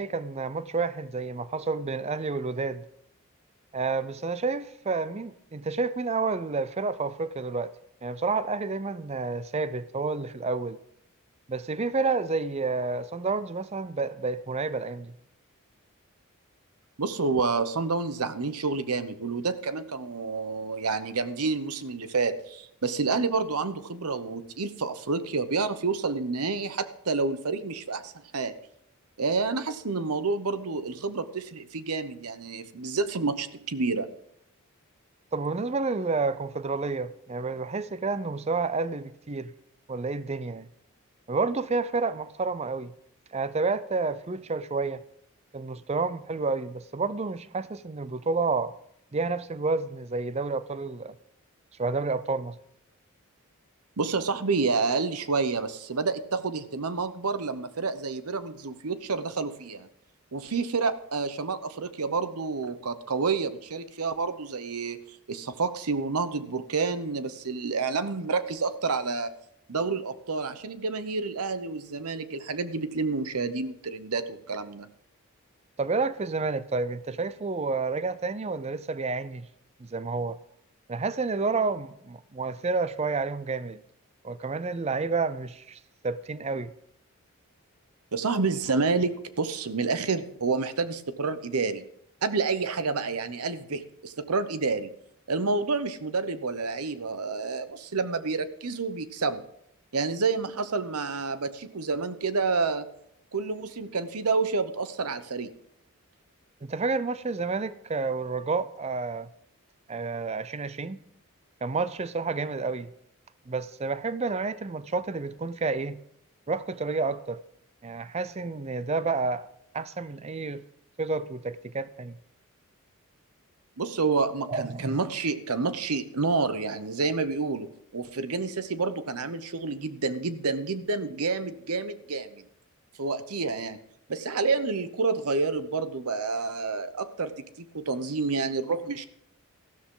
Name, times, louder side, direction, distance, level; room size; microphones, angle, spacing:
voice 1, 0.0-2.9 3.7-7.7 8.0-10.8 11.5-15.1 35.3-39.5 39.9-40.7 41.3-42.9 43.3-45.0 45.5-48.7 49.1-51.2 51.8-52.6 75.8-79.5 79.8-80.4 80.9-83.8 84.2-86.7 106.6-109.3 109.9-111.0 111.6-112.9 113.5-116.0 116.5-117.4 117.8-119.5 119.7-120.6 121.0-122.2 124.5-125.0, right 4 dB, 30° right, 0.5 m, -30 dB
voice 2, 17.0-28.5 29.2-34.1 54.0-59.9 60.3-65.0 65.3-69.3 69.7-74.9 88.1-91.8 92.2-94.9 95.3-99.4 99.9-102.9 103.3-105.5 123.8-132.4 133.0-133.8 134.1-137.3 137.6-139.1, right 4 dB, 85° right, 0.9 m, -29 dB
14.0 x 13.0 x 3.8 m
head